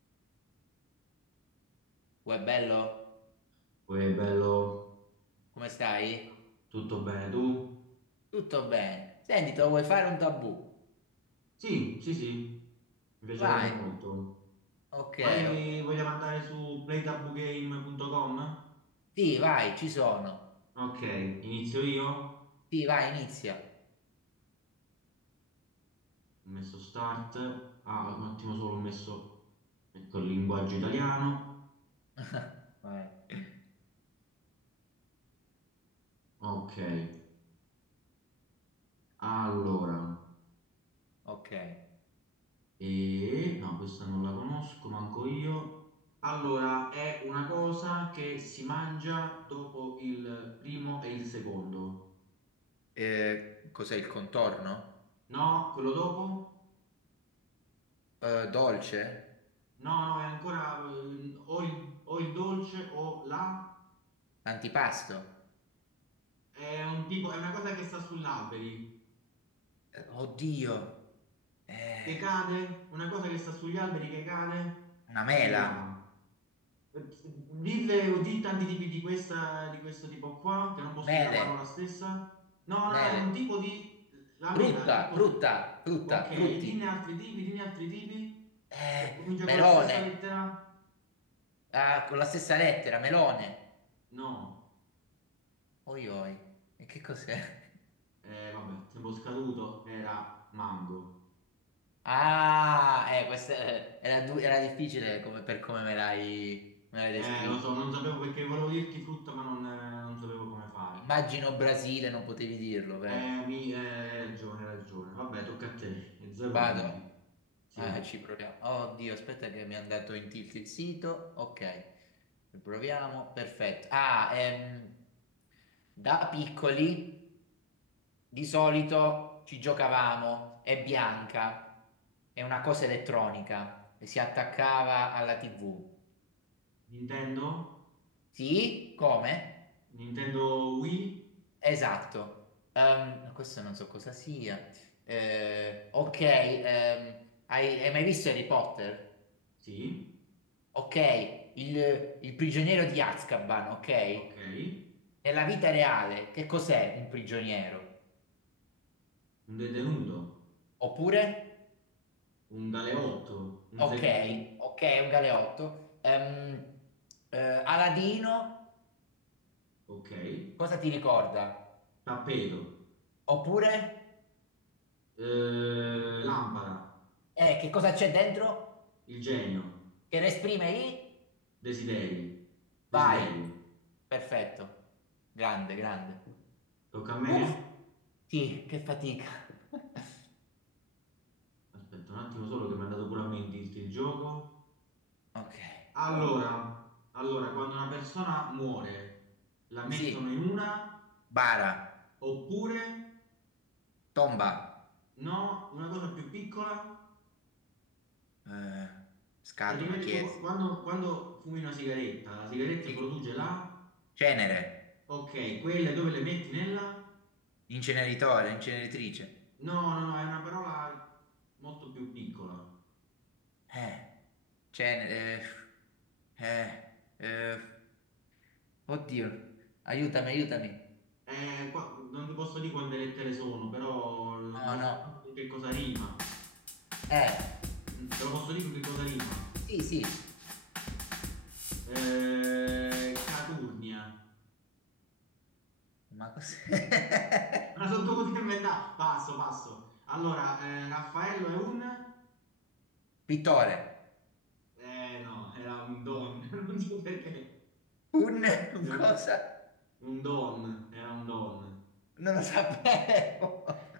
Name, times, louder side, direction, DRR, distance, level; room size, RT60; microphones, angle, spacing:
voice 1, 2.3-3.0 5.6-6.2 8.3-10.6 13.4-13.7 14.9-15.6 19.2-20.4 22.7-23.6 32.2-32.5 32.8-33.5 41.3-41.8 53.0-53.4 53.7-54.8 58.2-59.2 64.5-65.2 69.9-70.9 71.7-72.2 75.1-75.7 81.1-81.5 82.9-83.2 84.5-86.7 88.7-89.1 89.5-90.0 91.7-93.6 95.9-96.4 96.9-97.5 102.0-106.6 106.9-107.6 111.0-113.3 116.5-116.9 117.8-121.8 122.7-124.9 126.0-127.1 128.3-131.6 132.4-133.7 134.0-135.8 138.4-139.5 141.6-142.3 142.8-144.6 145.1-147.2 147.5-149.0 150.7-154.3 155.2-157.9 160.8-161.4 163.8-165.8 166.0-166.7 167.3-168.5 170.6-171.6 173.3-173.9 177.4-178.6 180.1-180.9 182.9-183.3 184.1-184.7 185.4-186.2 187.3-187.5 188.3-189.5 189.7-190.1 195.3-195.8 196.1-196.3 200.0-200.2 201.3-201.8 204.2-204.6 208.5-208.9 209.6-210.2 214.2-214.7 217.7-219.3 223.7-224.0 224.7-225.6 226.4-226.8 227.2-227.6 228.9-229.4 229.9-230.7 234.5-235.0 237.1-237.5 239.7-240.2 246.1-247.7 253.3-253.9 258.1-259.4 262.2-263.8, left 4 dB, 60° left, 9 dB, 0.6 m, -30 dB
voice 2, 3.9-4.7 6.7-7.6 11.6-12.5 13.2-14.3 15.2-18.6 20.7-22.2 26.4-27.6 27.8-29.2 29.9-31.4 36.4-37.1 39.2-40.1 42.8-45.7 46.2-52.0 55.3-56.4 59.8-63.6 66.5-68.8 72.1-74.7 75.3-75.9 76.9-82.3 82.7-83.8 84.1-85.3 86.1-88.3 89.0-90.6 94.1-94.5 98.2-100.2 100.5-101.0 107.2-111.0 113.1-116.9 117.7-118.0 136.9-137.7 139.9-141.1 149.6-150.0 154.1-154.8 159.5-160.3 162.5-164.4 169.9-170.5 172.1-172.7 175.2-176.8 179.1-179.8 181.6-182.3 182.9-183.5 186.9-187.5 191.7-194.4 195.9-196.7 197.1-199.1 199.7-200.8 202.2-203.0 205.2-206.9 209.7-213.7 215.1-217.0 219.6-221.0 221.6-222.6 231.3-235.0 235.2-236.1 238.0-239.4 241.9-244.1 247.8-249.8 250.1-252.0 254.8-257.4 258.8-259.1 260.0-261.8, right 2 dB, 45° right, 1 dB, 1.0 m, -35 dB
sound 1, 235.7-243.4, left 1 dB, 5° left, 0.6 m, -40 dB
7.6 x 4.3 x 4.6 m, 0.80 s
head